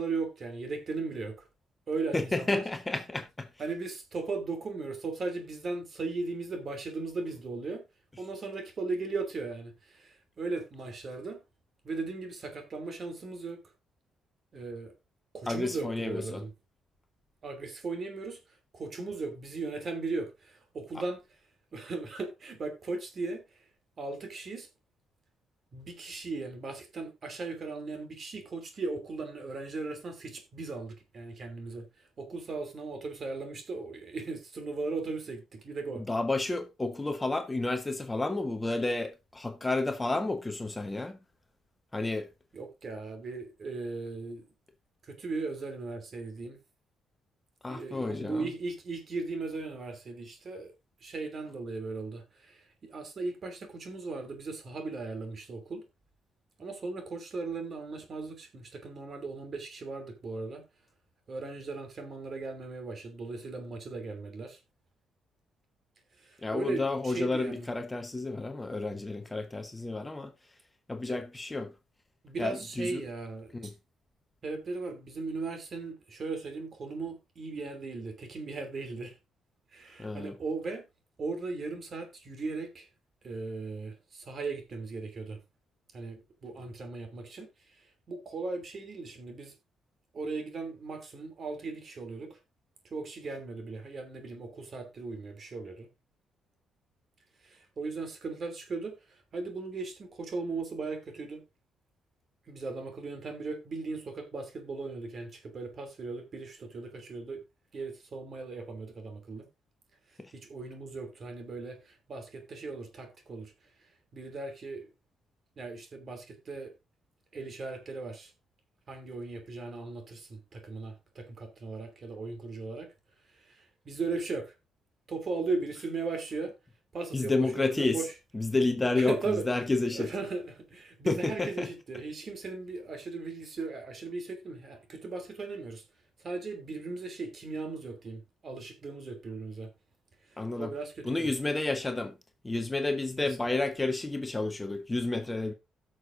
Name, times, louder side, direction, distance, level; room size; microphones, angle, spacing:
voice 1, 0.0-1.5 1.9-2.6 3.6-7.8 8.2-11.4 11.8-13.6 14.5-14.9 15.3-16.5 17.4-21.2 21.7-23.6 24.0-24.7 25.7-36.0 42.5-44.4 45.0-46.6 47.7-50.7 51.0-55.8 56.6-60.6 61.3-64.6 66.2-67.7 71.1-71.2 72.2-73.7 74.4-79.2 79.7-80.8 81.2-82.9 83.2-85.4 85.9-89.6 90.1-92.4 92.8-95.9 97.4-101.4 102.5-107.4 107.7-109.5 110.1-113.5 113.8-114.9 115.6-116.7 117.3-118.3 118.9-122.9 123.3-124.5 125.1-126.5 126.9-128.1 128.9-129.5 129.9-135.8 136.2-139.7 140.3-141.3 143.1-143.4, right 3 dB, 45° right, 2.9 m, -37 dB
voice 2, 2.1-3.5 15.5-16.4 36.1-41.2 41.9-42.3 47.6-48.5 66.4-70.3 70.9-71.7 72.4-73.0 73.5-73.7 80.0-80.3 110.2-110.3 127.1-128.0 128.3-130.1 131.1-131.7 140.4-140.7 141.0-142.1 142.4-145.5, left 2 dB, 15° left, 1.1 m, -30 dB
17.0 x 6.4 x 2.6 m
cardioid pair, 90°, 0 cm